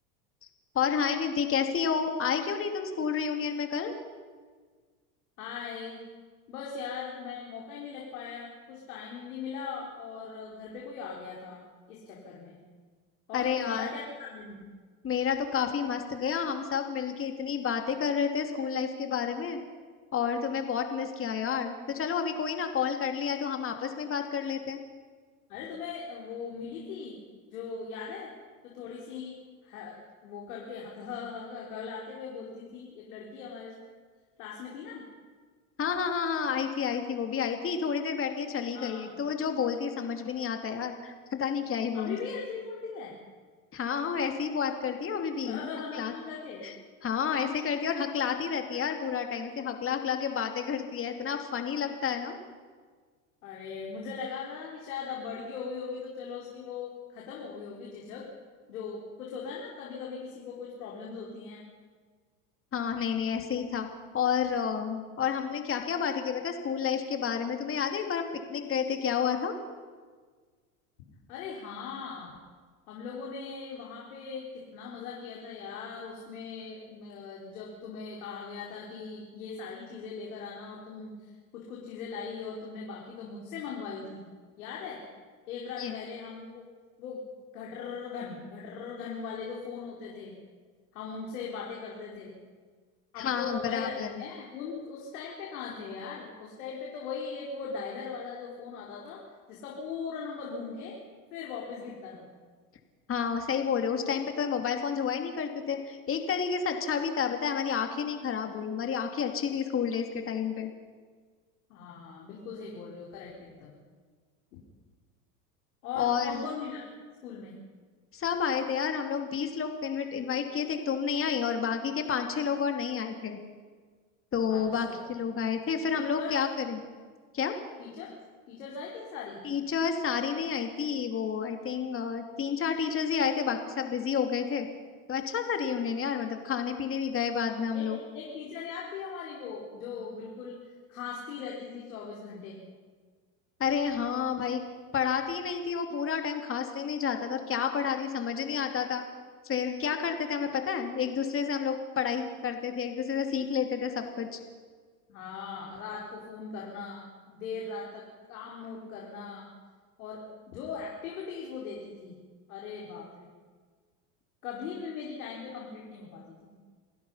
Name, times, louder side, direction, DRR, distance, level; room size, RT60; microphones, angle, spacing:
voice 1, 0.7-3.9 13.3-13.9 15.0-19.6 20.1-24.8 35.8-42.2 43.7-45.6 45.9-46.1 46.6-46.7 47.0-52.4 62.7-63.9 64.1-69.6 85.8-85.9 93.2-94.1 103.1-110.7 116.0-116.4 118.1-123.4 124.3-126.8 127.3-127.5 129.4-134.7 135.1-138.0 143.6-144.6 144.9-149.0 149.4-154.4, left 7 dB, 30° left, 5 dB, 2.7 m, -30 dB
voice 2, 5.4-6.0 6.5-11.6 11.9-12.6 13.3-14.6 25.5-27.2 27.5-28.3 28.6-29.3 29.6-33.7 34.4-35.0 38.7-39.1 41.9-43.2 45.5-46.6 53.4-58.3 58.7-61.6 71.3-72.3 72.9-84.2 84.6-85.0 85.5-86.6 87.0-87.2 87.5-90.4 90.9-92.3 93.1-99.2 99.5-101.0 101.3-102.3 111.7-113.7 115.8-116.8 117.2-117.6 124.5-125.0 126.2-126.4 127.8-128.1 128.5-129.4 137.7-140.6 140.9-142.6 155.1-158.0 158.3-159.5 160.0-160.2 160.5-162.2 162.5-163.3 164.4-166.5, left 5 dB, 75° left, -3 dB, 4.4 m, -39 dB
28.5 x 16.5 x 5.6 m, 1.5 s
hypercardioid pair, 105°, 43 cm